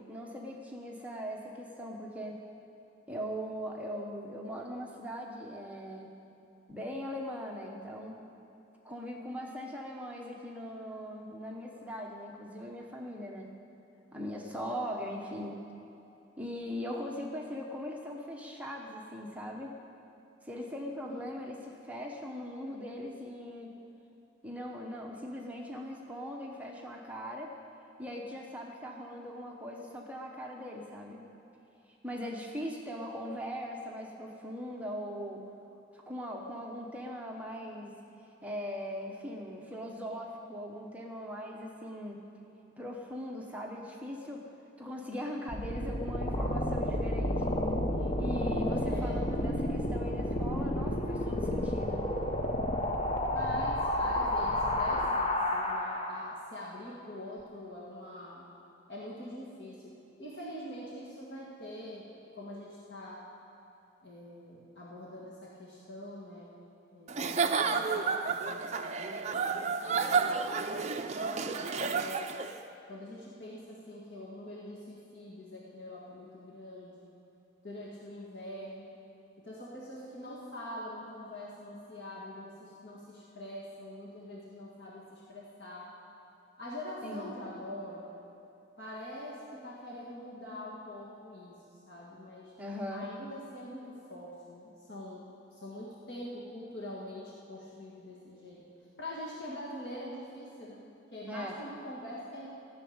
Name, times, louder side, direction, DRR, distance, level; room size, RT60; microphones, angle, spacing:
voice 1, 0.1-2.4 3.1-6.1 6.7-8.2 8.8-13.5 14.1-15.6 16.4-19.8 20.4-23.7 24.4-27.5 28.0-31.2 32.0-35.4 35.9-38.0 38.4-42.2 42.8-44.4 44.8-47.6 48.0-52.1 87.0-87.3 92.6-93.1 101.3-101.5, equal, 5° right, -1 dB, 0.9 m, -40 dB
sound 1, 45.5-56.4, left 1 dB, 30° left, 0.8 m, -31 dB
voice 2, 48.9-49.4 53.3-58.5 58.9-59.9 60.2-63.2 64.0-66.5 66.9-70.9 71.2-72.3 72.9-77.1 77.6-79.0 79.4-85.9 86.6-88.1 88.8-92.5 92.9-98.6 99.0-100.8 101.1-102.5, left 1 dB, 60° left, -6 dB, 1.8 m, -44 dB
Giggle / Chuckle chortle, 67.1-72.6, right 5 dB, 35° right, 0.5 m, -31 dB
14.5 x 7.0 x 8.8 m, 2.8 s
head